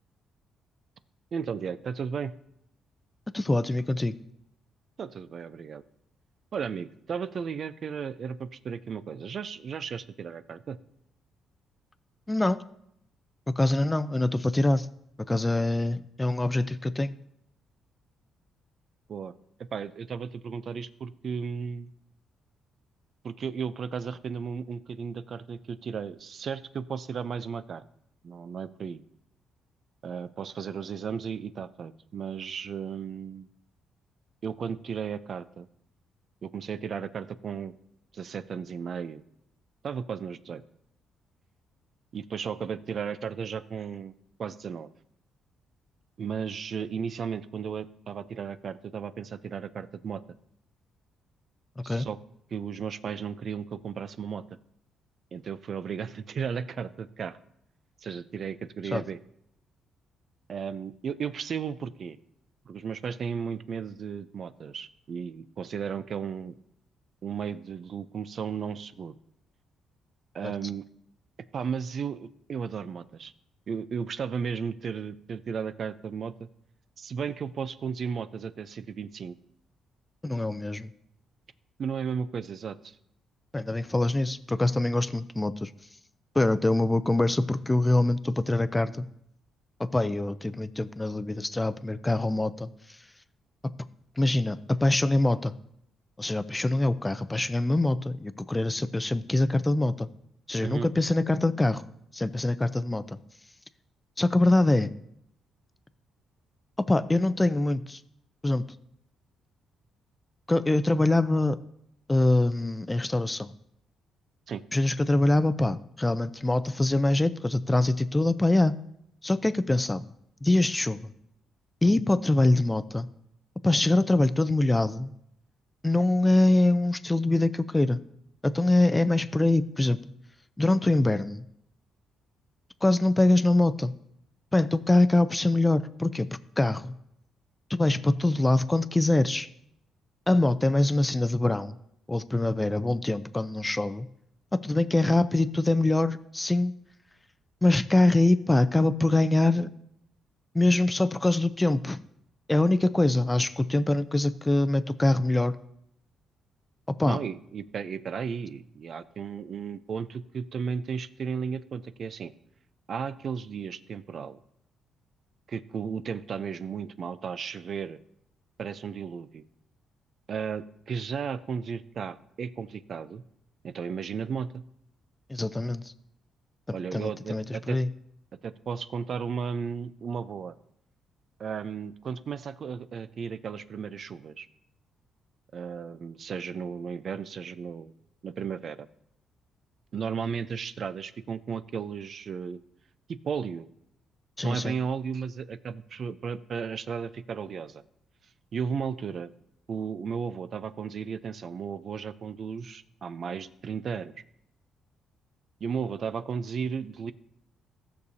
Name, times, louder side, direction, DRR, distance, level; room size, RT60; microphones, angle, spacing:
voice 1, 1.3-2.3 5.0-5.8 6.5-10.8 19.1-19.3 19.7-21.9 23.2-27.8 28.2-29.0 30.0-33.5 34.4-35.7 36.4-37.7 38.1-39.2 39.8-40.6 42.1-44.1 44.4-44.9 46.2-50.2 51.8-52.2 52.5-54.4 55.3-57.4 58.0-59.2 60.5-62.2 62.7-66.6 67.2-69.1 70.3-70.8 71.5-73.3 73.7-76.5 77.0-79.4 81.8-83.0 100.6-100.9 114.5-114.6 157.1-162.3 162.9-164.4 165.5-168.0 168.6-169.4 170.3-173.2 173.6-174.6 176.7-177.8 178.4-180.5 181.4-184.5 185.5-188.0 188.2-188.8 189.9-192.6 193.1-193.7 194.4-197.8 198.5-199.3 199.7-204.1 205.6-207.1, right 6 dB, 55° right, 14 dB, 0.5 m, -34 dB
voice 2, 3.3-4.1 12.3-12.6 13.6-14.9 15.3-17.1 51.9-52.1 58.9-59.0 70.4-70.5 80.2-80.9 83.5-85.7 86.4-89.0 89.8-92.7 94.2-95.5 96.2-100.1 100.5-101.8 102.1-103.2 104.2-104.9 106.9-108.0 108.4-108.6 110.5-111.6 112.1-113.5 114.7-118.7 119.2-120.0 120.4-121.1 121.8-123.1 123.6-125.1 125.8-128.0 128.4-130.0 130.6-131.4 132.8-133.9 134.5-136.3 136.6-136.9 137.7-139.5 140.3-141.8 142.1-144.1 144.6-146.7 147.6-149.7 150.5-152.0 152.5-155.6 157.0-157.2 175.3-175.8 176.7-177.9 194.4-194.7, left 2 dB, 15° left, 12 dB, 0.5 m, -24 dB
15.0 x 6.6 x 2.7 m, 0.75 s
cardioid pair, 90°, 0 cm